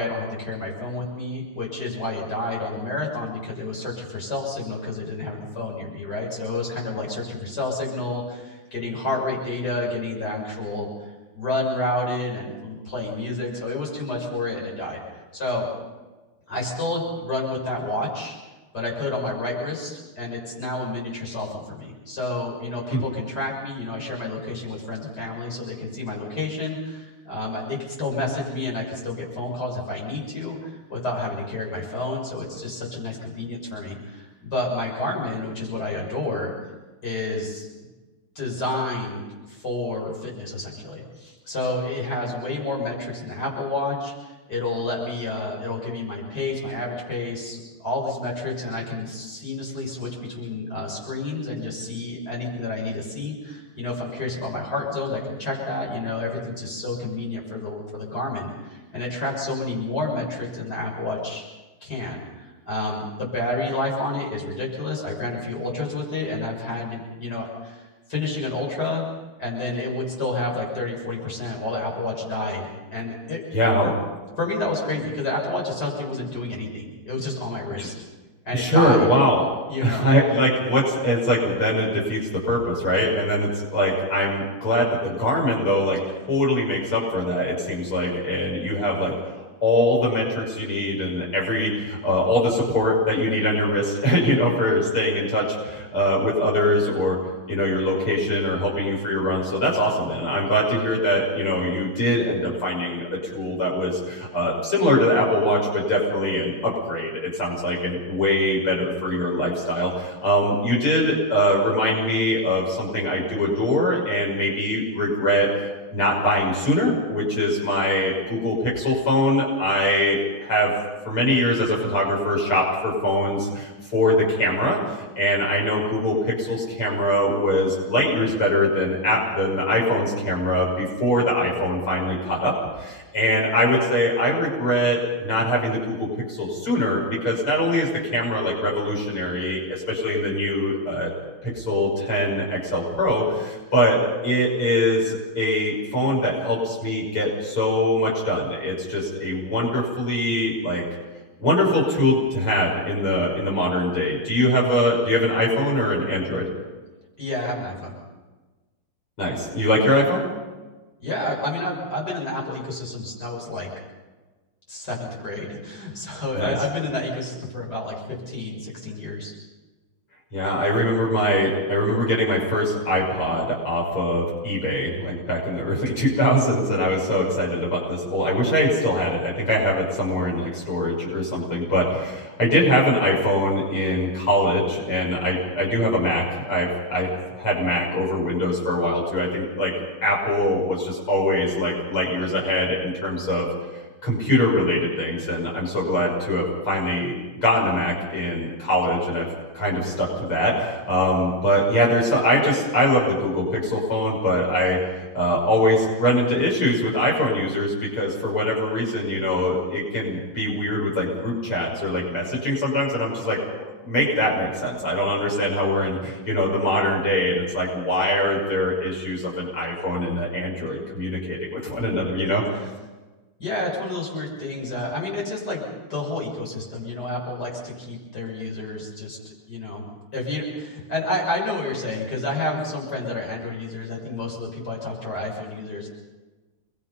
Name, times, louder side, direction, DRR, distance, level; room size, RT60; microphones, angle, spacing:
voice 1, 0.0-10.9 11.3-15.0 15.3-15.7 16.5-18.4 18.7-36.5 37.0-37.7 38.4-44.1 44.5-61.4 61.8-69.0 69.4-73.4 73.8-73.9 74.4-77.9 78.5-79.1 79.7-80.1 157.2-158.0 161.0-163.7 164.7-169.3 223.4-225.6 225.9-229.2 229.5-229.8 230.1-235.9, left 2 dB, 45° left, -2 dB, 7.1 m, -29 dB
voice 2, 73.5-73.9 77.8-77.9 78.5-79.5 79.8-82.2 82.4-86.0 86.3-97.2 97.5-103.0 103.3-120.7 121.0-132.5 132.8-141.1 141.4-150.8 151.4-156.4 159.2-160.2 166.3-166.5 170.3-187.1 187.3-189.7 190.0-193.5 194.0-197.1 197.4-199.3 199.5-222.7, left 1 dB, 80° left, -2 dB, 7.2 m, -22 dB
28.5 x 22.0 x 5.7 m, 1.2 s
omnidirectional pair, 2.4 m